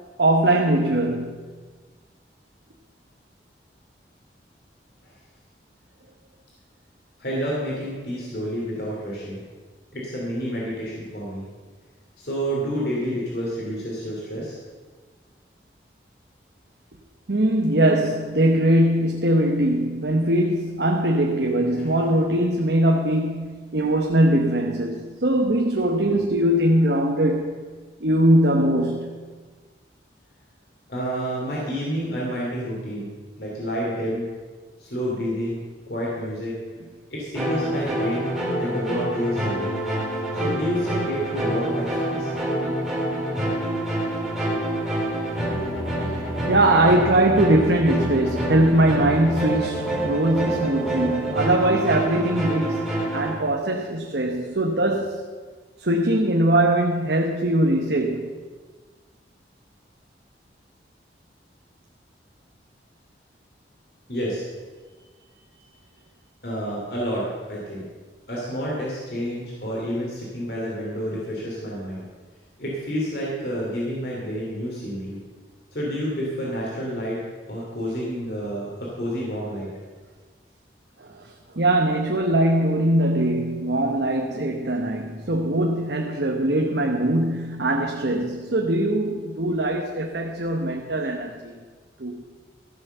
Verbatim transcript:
offline nature. I love making tea slowly without rushing. It's a mini meditation for me. So, do daily rituals reduces your stress? Hmm, yes, they create stability. When feels unpredictable, small routines make a big emotional differences. So, which routines do you think grounded you the most? Uh, my evening unwinding routine, like light dim, slow breathing, quiet music, it signals my brain that the world is over. So, do you set it to work life balance? Yeah, I try to different space, help my mind switch roles smoothly. Otherwise, everything leaks and causes stress. So, thus, switching environment helps you reset. Yes, uh, a lot, I think. A small desk change or even sitting by the window refreshes my mind. It feels like uh, giving my brain new scenery. So, do you prefer natural light or cozy, uh, a cozy warm light? Yeah, natural light during the day, warm lights at the night. So both help regulate my mood and stress. So do you do lights affect your mental energy too?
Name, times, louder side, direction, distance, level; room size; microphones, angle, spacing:
voice 1, 0.2-1.4 17.3-27.5 28.0-29.2 45.1-45.2 46.2-55.2 55.8-58.3 81.0-91.5 92.0-92.2, right 1 dB, 70° right, 1.1 m, -21 dB
voice 2, 7.2-9.4 9.9-11.5 12.2-14.6 21.7-21.9 30.9-33.1 33.4-34.2 34.8-36.6 37.1-39.7 40.4-42.3 64.1-64.4 66.4-67.9 68.3-72.0 72.6-75.2 75.7-77.2 77.5-79.7, equal, 60° left, 3.1 m, -29 dB
sound 1, 37.4-53.3, right 1 dB, 5° right, 3.4 m, -27 dB
15.0 x 7.3 x 6.8 m
head